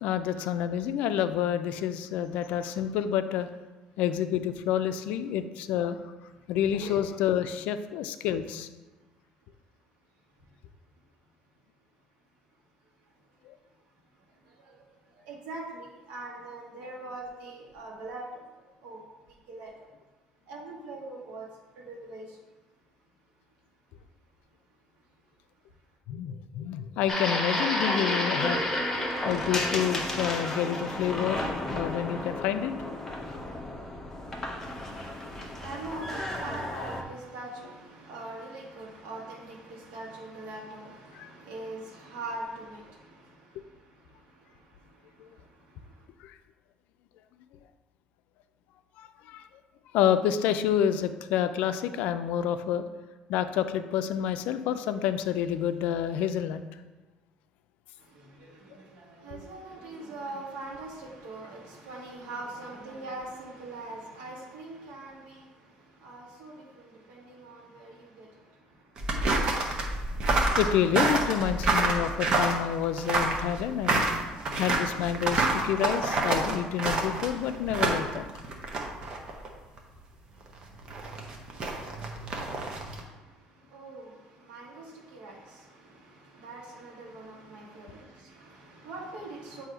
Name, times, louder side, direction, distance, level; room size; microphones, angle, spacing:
voice 1, 0.0-3.5 4.0-6.0 6.5-8.7 13.5-13.6 26.1-28.7 29.2-32.7 41.1-41.3 46.2-46.3 49.0-49.4 49.9-52.8 53.3-56.6 70.6-74.0 74.6-78.2, left 9 dB, 75° left, 0.4 m, -28 dB
voice 2, 14.4-19.9 20.5-21.5 21.7-22.4 34.3-46.1 58.0-69.4 82.7-89.6, right 2 dB, 90° right, 1.3 m, -43 dB
sound 1, 27.1-37.0, left 1 dB, 15° left, 0.7 m, -32 dB
sound 2, 69.0-79.5 79.8-79.9 80.8-83.0, right 2 dB, 35° right, 0.8 m, -28 dB
7.6 x 2.7 x 4.8 m
cardioid pair, 165°, 3 cm